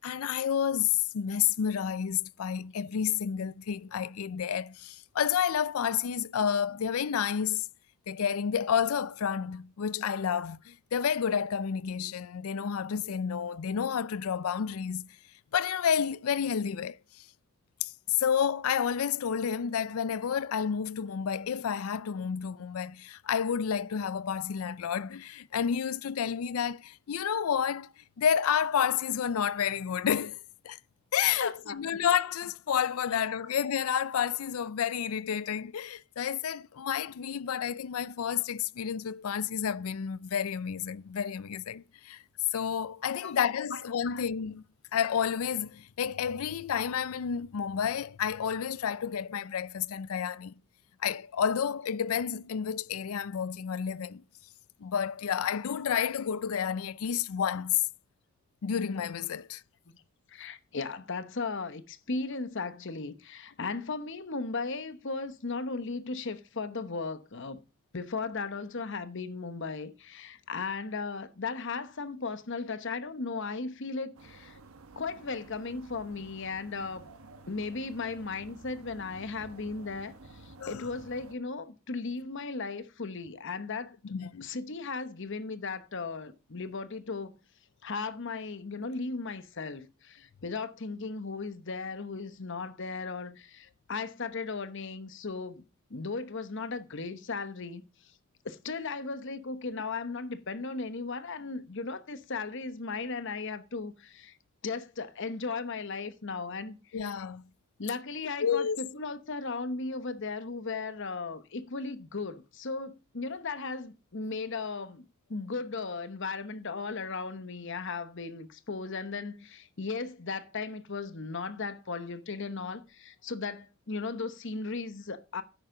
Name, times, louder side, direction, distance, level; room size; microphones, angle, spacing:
voice 1, 0.0-7.7 8.1-15.1 15.5-17.3 17.8-30.4 30.6-30.8 31.1-42.2 42.5-44.6 44.9-50.5 51.0-54.2 54.8-57.8 58.6-59.6 80.6-80.9 84.0-84.5 106.9-107.4 108.4-108.8, left 8 dB, 80° left, 0.4 m, -30 dB
voice 2, 31.4-31.8 43.2-43.3 43.7-44.2 59.9-60.0 60.3-67.6 67.9-74.6 75.0-77.0 77.5-83.9 84.4-87.3 87.8-95.6 95.9-97.8 98.4-104.4 104.6-107.1 107.8-125.4, left 4 dB, 55° left, 1.0 m, -36 dB
sound 1, 74.1-81.3, right 2 dB, 80° right, 1.2 m, -52 dB
10.5 x 9.0 x 3.8 m
head